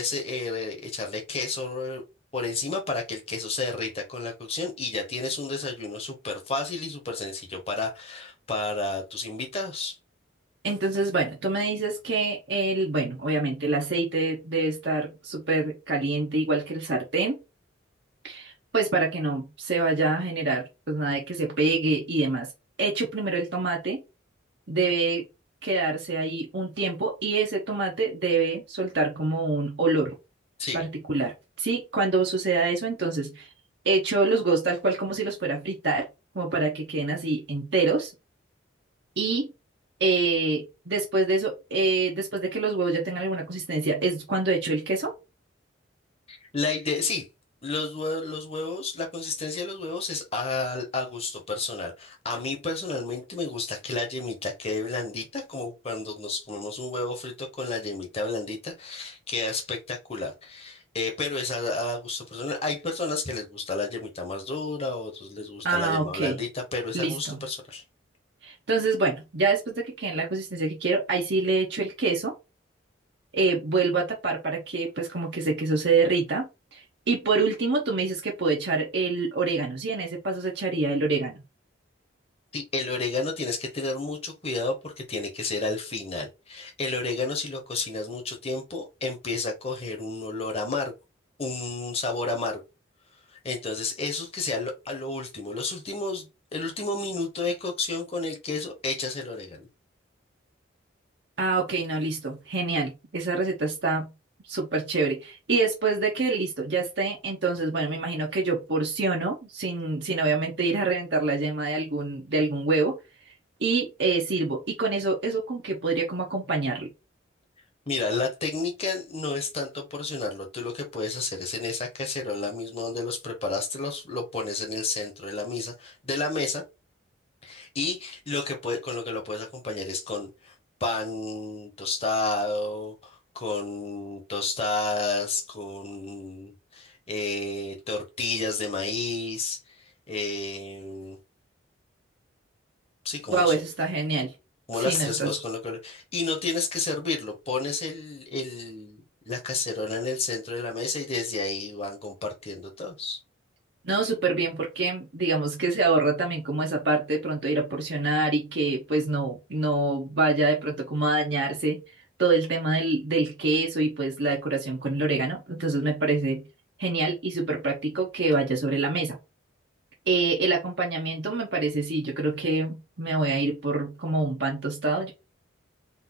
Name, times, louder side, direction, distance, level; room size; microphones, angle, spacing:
voice 1, 0.0-2.0 2.3-10.0 30.6-30.8 46.3-47.3 47.6-67.8 82.5-90.9 91.4-92.6 93.3-99.7 117.9-126.6 127.4-130.5 130.8-141.2 143.0-143.5 144.7-153.2, left 3 dB, 30° left, 1.2 m, -31 dB
voice 2, 10.6-17.4 18.2-22.5 22.8-24.0 24.7-25.2 25.6-30.1 30.7-31.3 31.6-33.5 33.8-36.1 36.3-38.1 39.2-39.5 40.0-45.1 65.6-66.4 66.9-67.4 68.4-72.3 73.3-81.4 101.4-104.1 104.4-113.0 113.6-116.9 143.3-144.3 144.7-145.3 153.8-161.8 162.2-166.5 166.8-169.2 170.1-175.1, right 3 dB, 60° right, 0.9 m, -26 dB
4.2 x 2.6 x 3.9 m
head